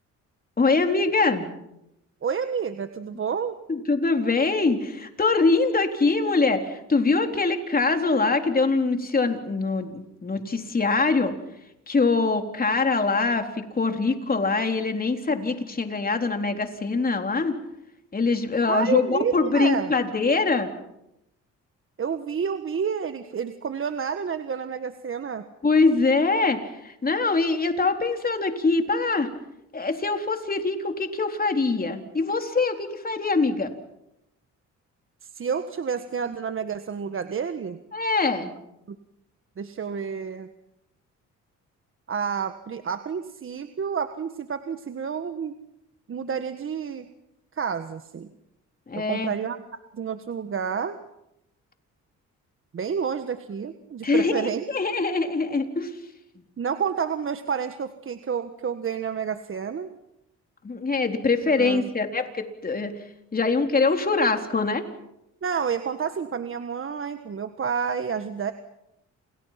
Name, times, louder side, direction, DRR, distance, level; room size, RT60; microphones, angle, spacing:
voice 1, 0.6-1.5 3.7-11.3 11.9-13.5 13.7-17.6 18.1-20.7 25.6-29.3 29.7-33.7 37.9-38.5 48.9-49.3 54.0-55.9 60.6-62.9 63.3-64.8, left 3 dB, 30° left, 5 dB, 4.0 m, -23 dB
voice 2, 2.2-3.6 18.7-19.9 22.0-25.4 35.2-37.8 38.9-39.0 39.6-40.5 42.1-45.5 46.1-47.1 47.5-48.3 48.9-49.6 49.9-51.0 52.7-54.6 56.6-59.9 61.6-61.9 65.4-68.5, right 6 dB, 45° right, 9 dB, 1.6 m, -29 dB
29.5 x 28.5 x 5.9 m, 0.84 s
cardioid pair, 90°, 30 cm